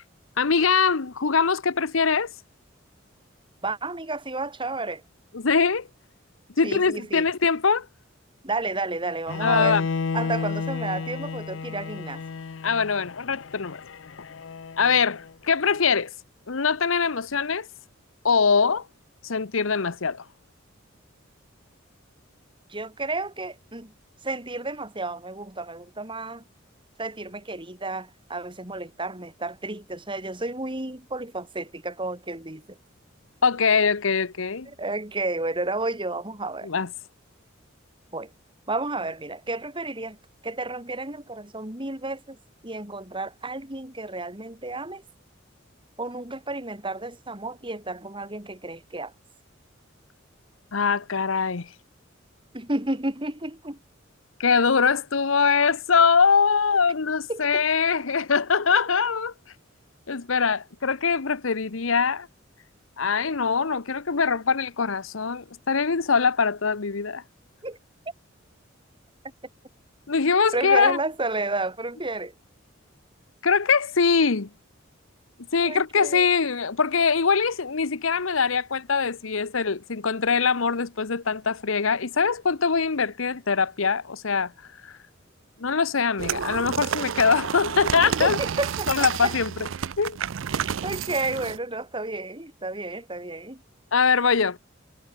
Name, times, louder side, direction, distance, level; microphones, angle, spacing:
voice 1, 0.4-2.3 5.3-5.9 6.6-7.9 9.4-9.8 12.6-13.8 14.8-16.1 16.5-17.7 18.2-18.8 19.2-20.2 33.4-34.7 36.6-36.9 50.7-51.7 54.4-59.3 60.1-62.3 63.0-67.2 70.1-71.0 73.4-74.5 75.5-84.5 84.8-84.9 85.6-88.4 88.9-89.5 90.0-90.2 93.9-94.6, left 5 dB, 90° left, 1.0 m, -22 dB
voice 2, 3.6-5.0 6.6-7.2 8.4-9.8 10.1-12.2 22.7-23.9 24.2-26.4 27.0-32.8 34.8-36.7 38.1-38.3 38.7-40.2 40.4-42.4 42.6-45.0 46.0-49.1 52.5-53.8 57.3-57.6 67.6-67.8 70.5-72.3 75.6-76.3 88.0-89.3 90.5-93.6, right 2 dB, 25° right, 4.0 m, -31 dB
Bowed string instrument, 9.3-15.3, left 4 dB, 70° left, 0.6 m, -32 dB
sound 1, 86.2-91.6, right 8 dB, 75° right, 0.5 m, -30 dB
head